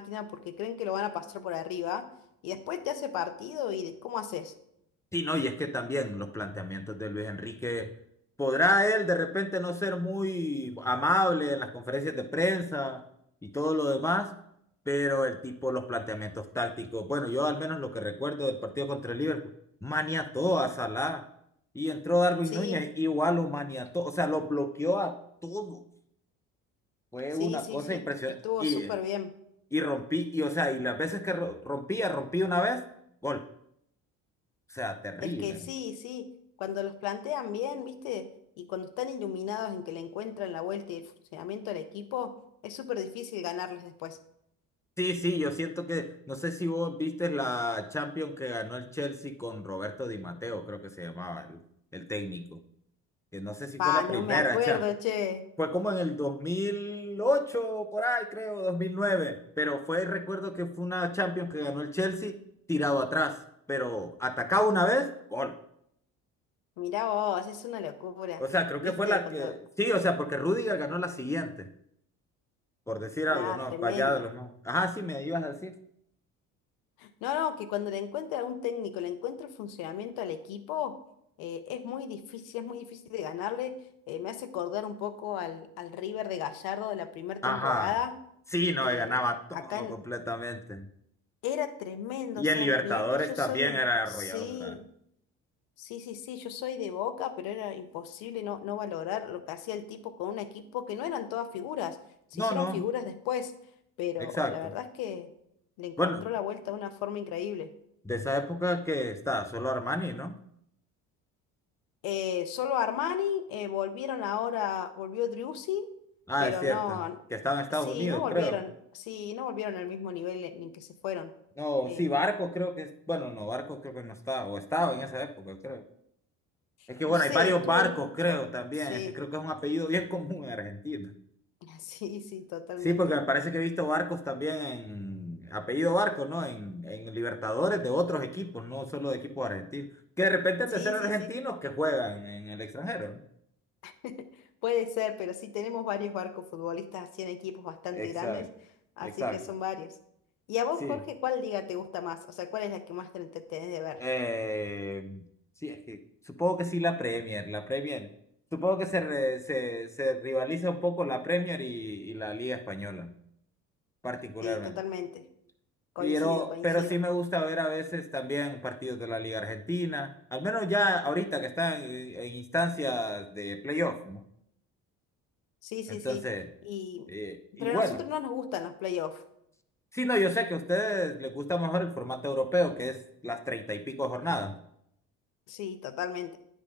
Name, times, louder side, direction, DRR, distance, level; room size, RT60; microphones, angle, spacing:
voice 1, 0.0-2.1 2.4-4.5 22.5-22.8 27.4-28.0 28.4-29.3 35.2-36.3 36.6-38.3 38.6-42.3 42.6-44.2 53.8-55.5 66.8-68.4 68.8-69.5 73.3-74.2 77.0-80.9 81.4-83.8 84.1-88.1 88.8-89.2 89.5-90.0 91.4-93.8 94.1-94.8 95.8-102.0 102.3-103.5 104.0-105.3 105.8-107.7 112.0-115.9 116.4-117.2 117.8-121.3 121.9-122.1 127.1-128.4 128.8-129.2 131.6-133.0 140.7-141.3 143.8-144.1 144.6-148.5 149.0-149.9 150.5-154.0 164.4-165.2 166.0-166.9 175.6-176.2 176.6-177.1 177.6-179.2 185.5-186.4, left 10 dB, 80° left, 12 dB, 0.8 m, -34 dB
voice 2, 5.1-7.9 8.4-13.0 13.4-14.3 14.9-19.4 19.8-21.2 21.7-25.2 25.4-25.8 27.1-28.9 29.7-32.8 33.2-33.4 34.7-35.7 45.0-51.6 51.9-52.6 53.3-54.8 55.6-62.3 62.7-63.4 63.7-65.5 68.4-71.7 72.9-75.7 87.4-87.9 88.5-90.9 92.4-94.7 102.4-102.8 104.2-104.7 106.0-106.2 108.1-110.4 116.3-117.0 117.3-118.6 121.6-125.8 126.9-131.1 132.8-139.9 140.2-143.2 147.9-148.5 149.0-149.4 150.8-151.0 154.0-155.2 155.6-156.0 156.3-158.1 158.5-163.1 164.0-164.8 166.0-174.2 175.9-176.5 177.1-178.0 179.9-184.5, left 1 dB, 10° left, 9 dB, 0.7 m, -30 dB
9.6 x 3.7 x 5.1 m, 0.73 s
supercardioid pair, 70°, 36 cm